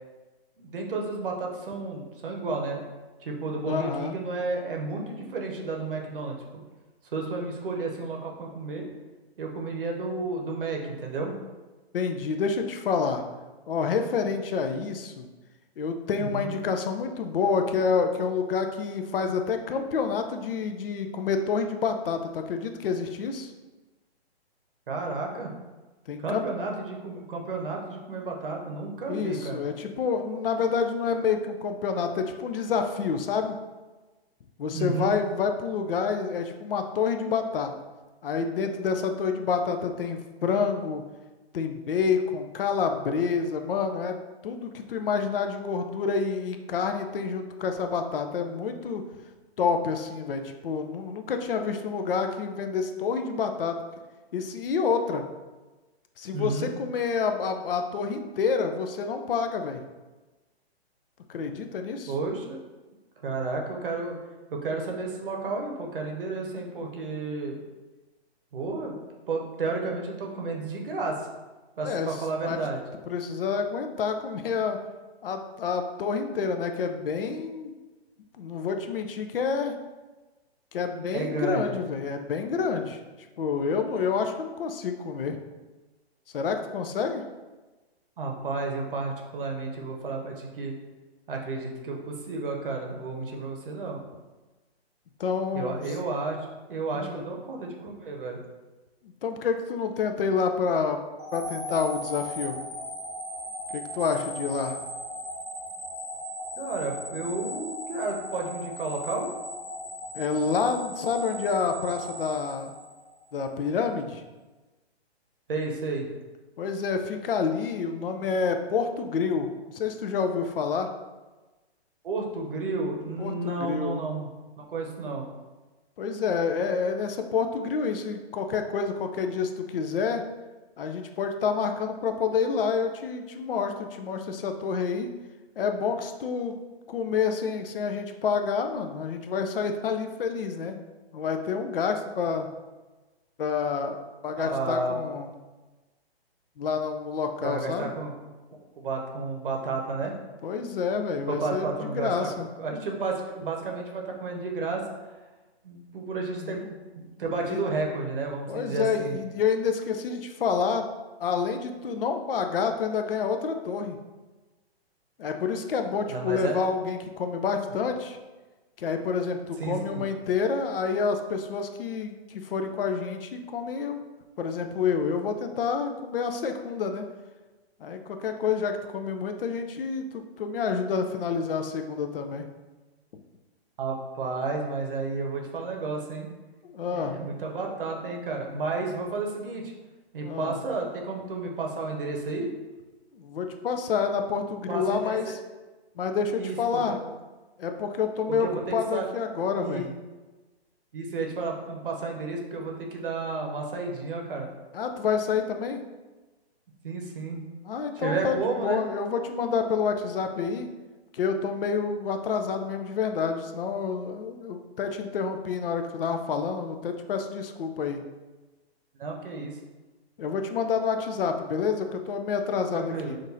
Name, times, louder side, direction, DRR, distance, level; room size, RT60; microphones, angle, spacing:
voice 1, 0.6-2.8 3.2-6.6 7.1-8.9 9.4-11.4 16.2-16.5 24.9-25.5 26.2-29.6 34.7-35.2 56.3-56.7 62.1-62.6 63.2-64.2 64.5-67.6 68.5-69.0 69.3-71.2 71.8-72.8 81.1-81.8 88.2-90.8 91.3-94.0 95.5-96.4 96.7-98.4 106.6-109.3 115.5-116.1 122.0-124.3 124.6-125.3 144.4-145.0 147.4-148.1 148.8-150.1 151.3-152.3 152.6-154.9 155.6-159.2 166.1-166.6 169.6-170.0 183.8-186.3 186.9-189.7 190.1-192.5 194.7-195.4 196.4-197.0 198.3-199.1 199.6-199.8 200.9-204.5 206.8-207.4 208.0-208.8 219.0-219.6 222.7-223.2, right 3 dB, 55° right, 1 dB, 0.8 m, -32 dB
voice 2, 3.7-4.1 11.9-13.2 13.7-15.3 15.8-23.5 26.1-26.4 29.1-33.6 34.6-37.7 38.2-41.0 41.5-44.2 44.4-49.0 49.6-53.8 54.3-55.2 56.2-59.8 61.3-62.1 71.8-72.6 73.1-74.8 75.2-77.7 78.4-79.7 80.7-83.0 83.4-85.4 86.3-87.2 95.2-95.8 96.9-97.3 99.0-101.0 101.3-102.6 103.7-104.8 110.1-112.7 113.3-114.2 116.6-120.9 123.2-124.0 126.0-130.2 130.8-135.1 135.6-136.6 136.9-140.8 141.1-142.5 143.4-145.3 146.6-147.9 150.4-152.5 156.2-156.7 157.5-157.6 158.5-160.9 161.2-164.0 165.2-168.2 168.8-174.0 174.4-177.1 177.8-182.5 186.6-187.2 190.2-190.6 193.1-195.4 196.0-197.0 197.6-199.9 204.7-205.8 207.6-210.7 211.1-218.0 220.2-223.2, left 5 dB, 60° left, 6 dB, 0.5 m, -28 dB
sound 1, 101.2-113.4, left 1 dB, 10° right, 0.8 m, -37 dB
5.9 x 2.5 x 2.7 m, 1.2 s
hypercardioid pair, 165°, 32 cm